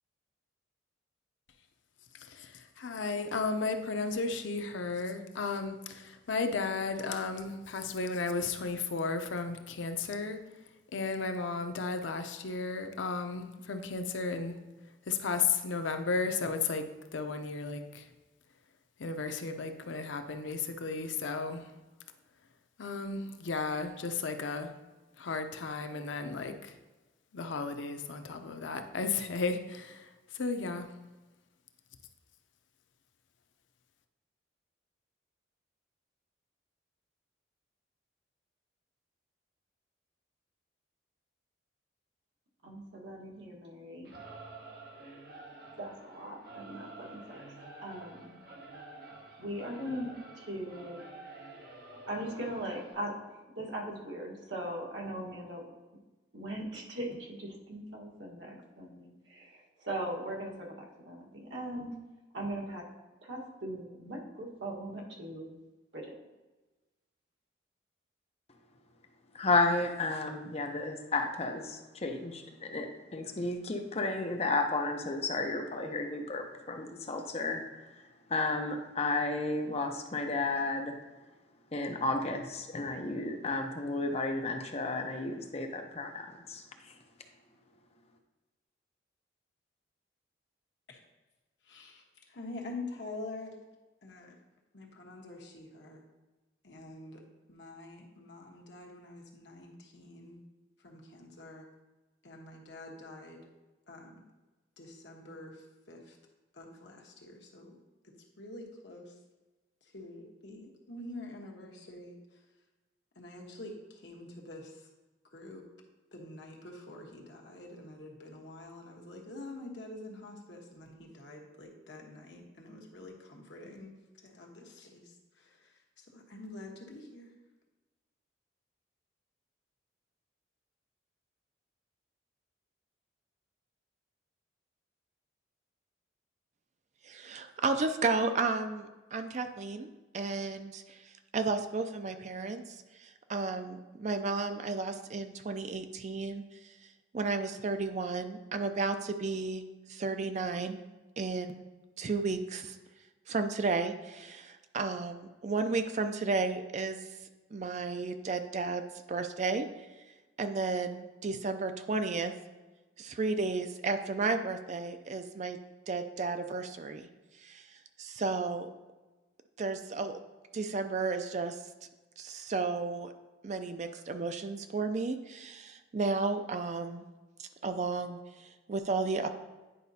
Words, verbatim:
Hi, um, my pronouns are she, her. Um, my dad um, passed away when I was twenty-four from cancer, and my mom died last year um, from cancer in this past November, so it's like the one year like anniversary of like when it happened basically. So um, yeah, just like a hard time, and then like the holidays on top of that, I'd say. So yeah. I'm so glad to hear, Barry. That's a lot and that fucking sucks. Um, we are going to, I'm just gonna like, I, this app is weird. So I know Amanda went to introduce themselves and accidentally. So we're gonna circle back to them at the end. I'm gonna pass pass the microphone to Bridget. Hi, um, yeah, this app has changed and it makes me keep putting the app on. I'm so sorry, you're probably hearing me burp from the seltzer. Um, I lost my dad in August and I use, um, from Lewy body dementia, and I use they, them pronouns. Hi, I'm Tyler. Uh, my pronouns are she, her, and my mom died when I was nineteen from cancer, and my dad died um, December fifth of last year, so it's really close to the one year anniversary. And I actually came to this group the night before he died, and it had been a while, and I was like, oh, my dad is in hospice, and then he died like that night, and it was really comforting to have this space. So I'm glad to be here. I'll just go. Um, I'm Kathleen, and I lost both of my parents. Um, my mom I lost in twenty eighteen when I was thirty-one. I'm about to be thirty-nine in two weeks from today. Um, one week from today is my dead dad's birthday, and then December twentieth, three days after my birthday, is my dead dad anniversary. So there's a December is just so many mixed emotions for me now, um, along with all the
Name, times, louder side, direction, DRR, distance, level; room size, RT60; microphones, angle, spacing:
voice 1, 2.2-10.4 10.9-14.6 15.1-16.8 17.1-18.1 19.0-21.7 22.8-24.7 25.2-26.8 27.3-30.9, left 4 dB, 85° left, 7 dB, 0.6 m, -34 dB
voice 2, 42.6-44.1 45.8-48.4 49.4-51.0 52.1-55.7 56.3-61.9 62.3-62.8 63.2-65.6 65.9-66.1, right 1 dB, 75° right, -2 dB, 1.5 m, -40 dB
Singing / Musical instrument, 44.0-52.9, right 3 dB, 55° right, 1.1 m, -49 dB
voice 3, 69.3-77.6 77.9-78.0 78.3-80.9 81.7-86.9, left 3 dB, 35° left, 4 dB, 0.7 m, -32 dB
voice 4, 91.6-93.6 94.0-94.3 94.7-96.0 96.6-97.2 97.5-100.4 100.8-101.7 102.2-103.4 103.9-104.2 104.8-106.2 106.5-107.8 108.0-109.2 109.8-112.5 113.1-114.9 115.3-115.6 116.1-127.3, left 2 dB, 65° left, -1 dB, 1.2 m, -47 dB
voice 5, 137.0-139.9 140.1-141.0 141.3-146.4 147.1-149.6 149.9-150.8 151.2-151.6 152.0-152.8 153.3-157.0 157.5-159.7 160.4-162.3 163.0-165.6 165.9-167.1 167.4-167.6 168.0-168.7 169.6-170.2 170.5-171.6 172.2-173.1 173.4-177.0 177.4-179.3, right 3 dB, 40° right, 8 dB, 0.4 m, -33 dB
9.9 x 5.0 x 2.8 m, 1.2 s
head